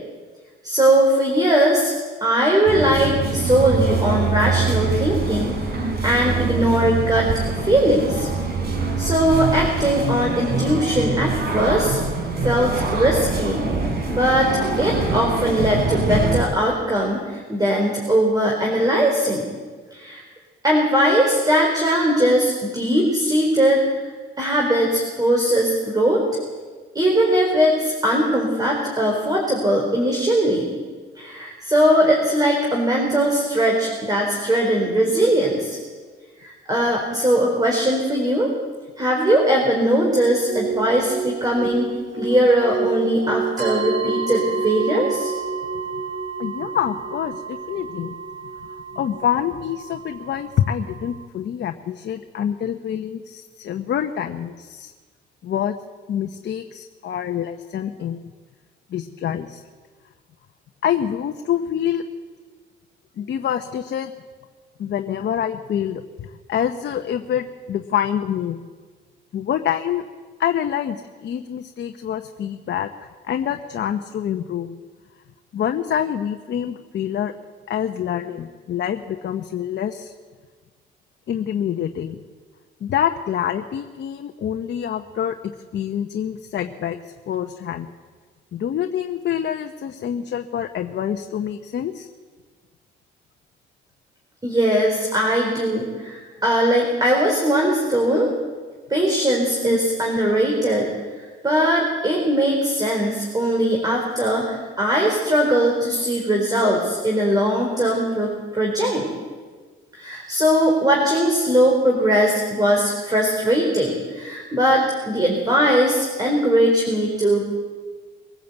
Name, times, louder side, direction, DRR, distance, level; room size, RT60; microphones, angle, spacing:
voice 1, 0.6-1.9 2.2-5.6 6.0-8.3 9.0-12.0 12.4-13.6 14.1-19.5 19.9-20.2 20.6-23.8 24.4-26.4 26.9-30.7 31.1-35.8 36.4-38.5 39.0-45.3 94.4-98.3 98.9-100.9 101.4-109.0 109.9-117.6, right 1 dB, 20° right, 0 dB, 4.3 m, -20 dB
sound 1, 2.7-16.4, right 3 dB, 55° right, 3.9 m, -24 dB
sound 2, 40.2-51.3, right 4 dB, 75° right, 2.6 m, -29 dB
voice 2, 46.4-48.1 48.9-54.9 55.4-55.8 56.1-58.3 58.9-59.6 60.8-62.0 63.2-64.1 64.8-68.6 69.3-70.0 70.4-72.9 73.2-74.7 75.5-77.3 77.7-80.1 81.3-82.2 82.8-87.0 87.3-87.9 88.5-92.1 99.7-99.8, left 9 dB, 60° left, 5 dB, 1.0 m, -26 dB
23.0 x 14.5 x 8.1 m, 1.5 s
cardioid pair, 90°, 20 cm